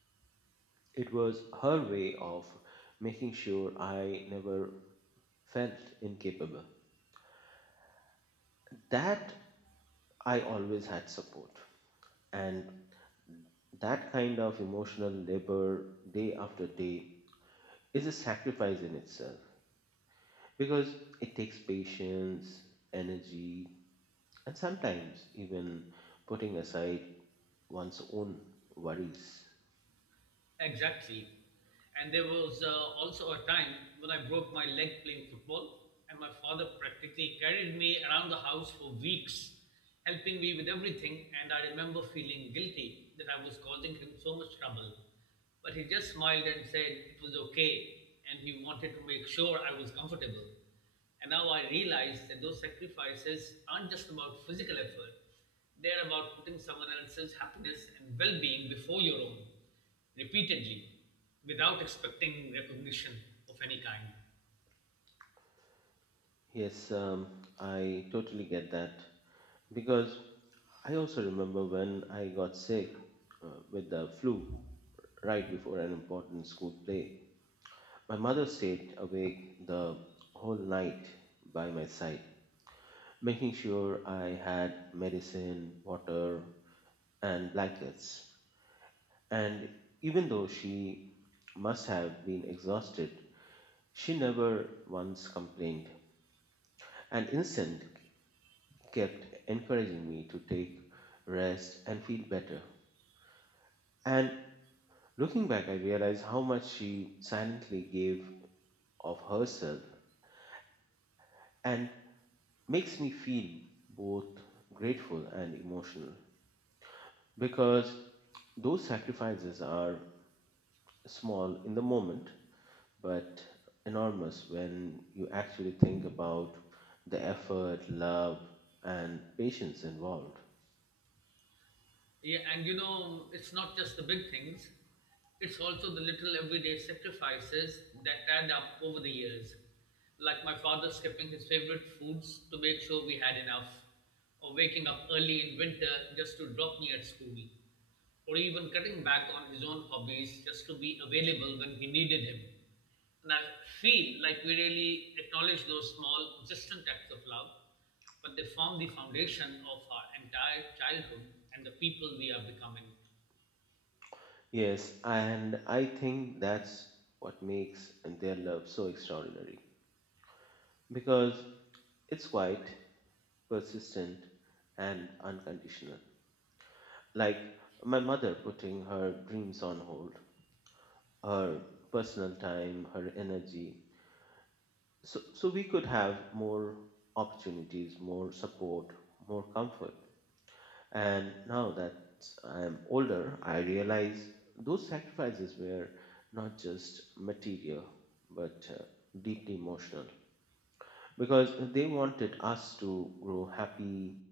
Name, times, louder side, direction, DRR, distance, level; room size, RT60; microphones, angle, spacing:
voice 1, 0.9-4.7 5.5-6.7 7.2-7.9 8.9-9.3 10.2-11.7 12.3-12.6 12.9-13.4 13.8-17.0 17.4-19.4 20.2-20.9 21.2-22.6 22.9-23.6 24.5-27.0 27.7-28.4 28.8-29.5 66.5-67.3 67.6-70.2 70.7-72.9 73.4-74.4 75.2-77.1 77.6-80.0 80.3-81.2 81.5-82.2 82.7-86.8 87.2-88.2 88.7-88.9 89.3-89.7 90.0-91.0 91.6-93.1 93.3-96.0 96.8-97.8 98.8-99.1 99.5-102.7 103.2-103.4 104.0-104.3 105.2-108.3 109.0-109.9 110.3-110.6 111.3-111.9 112.7-113.6 114.0-116.2 116.8-117.1 117.4-117.9 118.6-120.0 121.0-123.6 123.9-128.5 128.8-130.3 164.1-166.8 167.2-169.6 170.3-170.6 170.9-171.4 172.1-172.8 173.5-174.2 174.8-176.0 176.6-180.2 180.8-180.9 181.2-181.6 181.9-184.4 185.0-186.8 187.2-189.0 189.3-189.9 190.5-191.9 192.2-194.3 194.6-197.9 198.3-198.8 199.1-200.1 200.8-204.1, right 2 dB, 15° right, 7 dB, 0.6 m, -37 dB
voice 2, 30.6-31.3 31.9-35.7 36.1-39.5 40.0-44.9 45.6-47.9 48.2-50.5 51.2-55.1 55.8-59.5 60.2-60.8 61.4-63.2 63.5-64.1 132.2-134.7 135.4-139.5 140.2-143.8 144.4-147.5 148.3-152.4 153.2-157.5 158.2-161.3 161.5-162.9, right 6 dB, 75° right, 9 dB, 1.3 m, -36 dB
21.0 x 8.6 x 7.3 m, 0.87 s
head